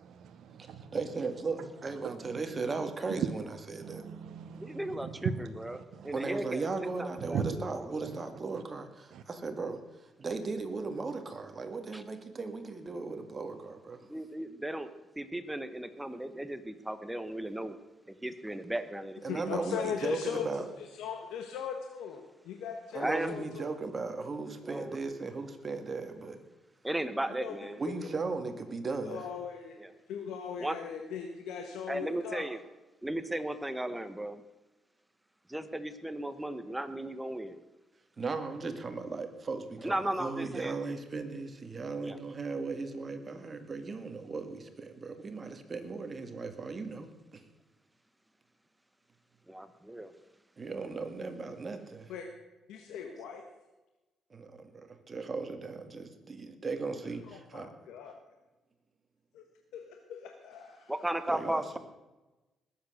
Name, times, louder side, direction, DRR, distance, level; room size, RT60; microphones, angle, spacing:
voice 1, 0.1-0.9 3.8-4.8 5.2-5.3 5.9-6.1 7.3-7.4 9.1-9.2, right 8 dB, 75° right, 8 dB, 0.9 m, -38 dB
voice 2, 0.6-4.0 6.1-14.0 19.2-20.6 22.9-26.4 27.8-29.3 38.2-47.4 50.6-52.1 54.3-57.7 61.3-61.8, right 4 dB, 35° right, 7 dB, 2.1 m, -37 dB
voice 3, 4.5-5.8 6.0-7.4 7.7-7.9 11.9-12.0 14.1-14.9 15.2-17.8 18.2-19.5 19.8-19.9 23.0-23.3 24.6-25.0 26.8-27.8 29.8-29.9 30.6-30.8 31.9-32.6 33.0-34.4 35.5-37.6 39.8-40.8 42.0-42.2 49.5-50.1 60.9-61.8, right 1 dB, 10° right, 11 dB, 1.1 m, -35 dB
voice 4, 19.3-20.4 20.8-23.7 27.4-27.5 27.8-27.9 29.0-29.8 30.1-32.4 52.1-52.3 52.7-53.4 57.3-58.1 59.3-59.4 59.7-59.8 60.1-60.9, left 7 dB, 90° left, 3 dB, 1.4 m, -39 dB
19.5 x 8.2 x 6.5 m, 1.1 s
cardioid pair, 90°, 0 cm